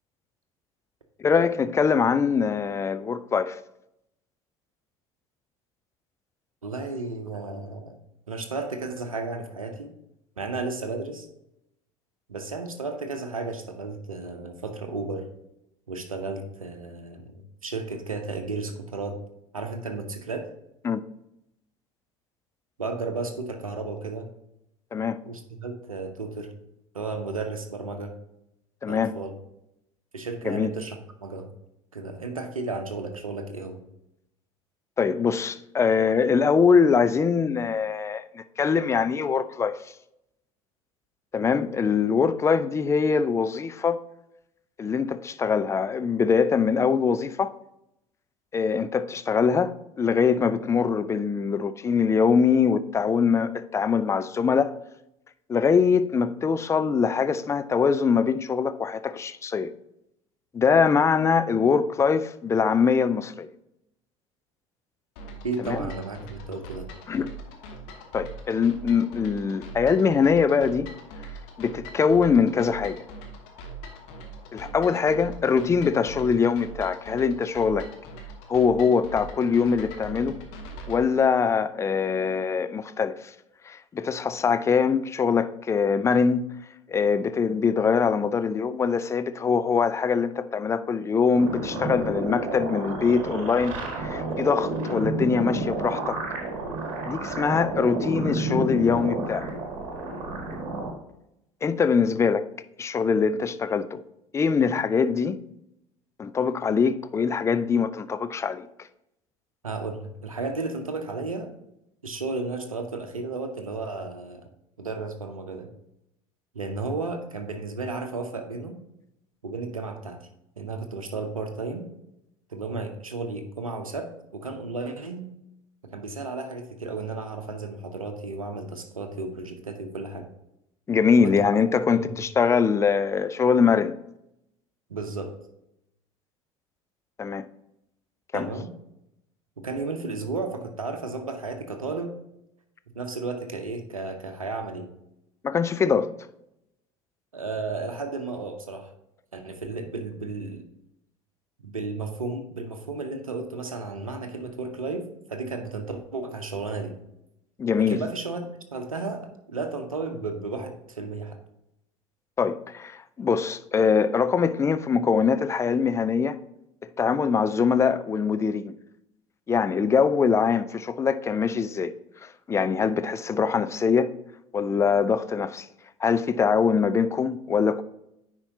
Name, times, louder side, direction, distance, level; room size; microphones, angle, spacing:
voice 1, 1.2-3.6 20.8-21.0 24.9-25.2 28.8-29.1 30.4-30.7 35.0-39.9 41.3-44.0 44.8-47.5 48.5-54.8 55.5-59.7 60.5-63.5 65.6-65.9 67.1-67.3 68.1-70.9 71.6-73.0 74.5-77.9 78.5-80.4 80.9-83.3 83.6-86.5 86.9-96.2 97.0-99.5 101.6-102.4 102.8-104.0 104.3-105.4 106.2-108.7 130.9-134.0 137.2-137.5 138.3-138.5 145.4-146.1 157.6-158.0 162.4-166.4 167.0-168.7 169.5-171.9 172.2-174.1 174.5-175.7 176.0-177.8, left 6 dB, 15° left, 0.3 m, -23 dB
voice 2, 6.6-8.0 8.3-9.9 10.4-11.3 12.3-15.3 15.9-19.2 19.5-20.5 22.8-24.3 25.2-26.5 26.9-28.1 28.9-29.3 30.1-31.5 31.9-33.8 65.4-66.9 109.6-111.5 112.0-114.4 114.8-115.7 116.5-118.8 119.4-120.2 120.6-121.9 122.5-125.3 125.9-130.3 131.2-131.5 131.9-132.1 134.9-135.3 138.3-138.7 139.6-142.1 142.9-144.9 147.3-148.9 149.3-150.6 151.6-156.9 157.8-158.4 158.7-161.4, right 3 dB, 85° right, 0.7 m, -33 dB
sound 1, 65.2-81.0, right 2 dB, 55° left, 1.1 m, -42 dB
sound 2, 91.3-100.9, right 2 dB, 50° right, 1.6 m, -30 dB
9.7 x 4.3 x 2.7 m
figure-of-eight pair, 65°, 17 cm